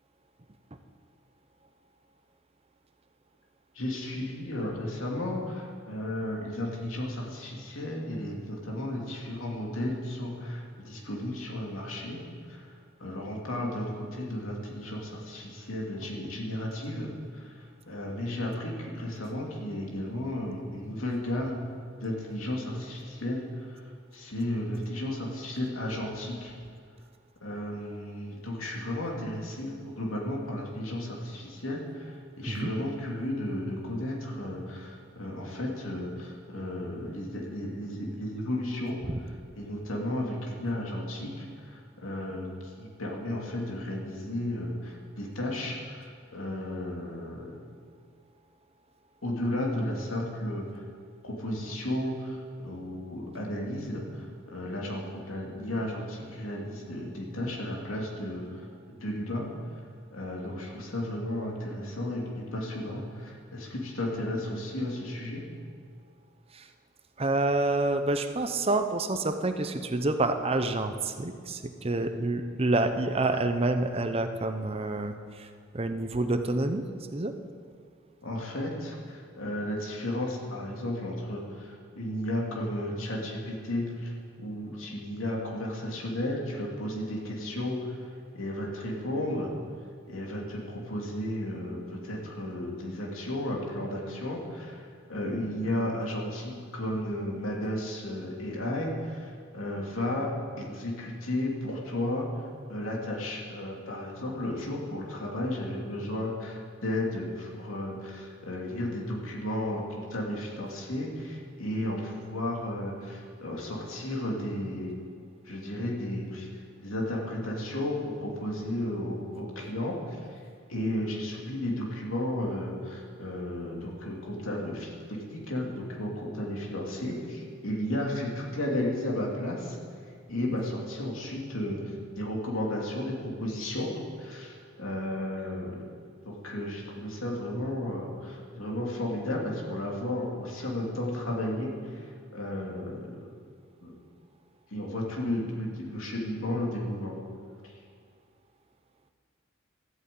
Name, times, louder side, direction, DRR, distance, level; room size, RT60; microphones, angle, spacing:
voice 1, 3.7-12.2 12.5-12.7 13.0-21.6 22.0-23.8 24.1-26.5 27.4-32.1 32.4-39.0 39.5-42.5 42.8-47.6 49.2-50.8 51.2-59.5 60.1-65.4 78.2-84.1 84.4-88.0 88.3-89.5 90.1-94.8 95.1-102.4 102.7-114.9 115.4-116.5 116.8-120.2 120.7-129.8 130.3-133.9 134.2-135.8 136.2-143.0 143.8-143.9 144.7-147.1, left 1 dB, 90° left, -2 dB, 2.8 m, -33 dB
voice 2, 67.2-76.8 77.1-77.3, right 2 dB, 30° right, 8 dB, 0.7 m, -28 dB
13.5 x 9.0 x 8.5 m, 2.1 s
head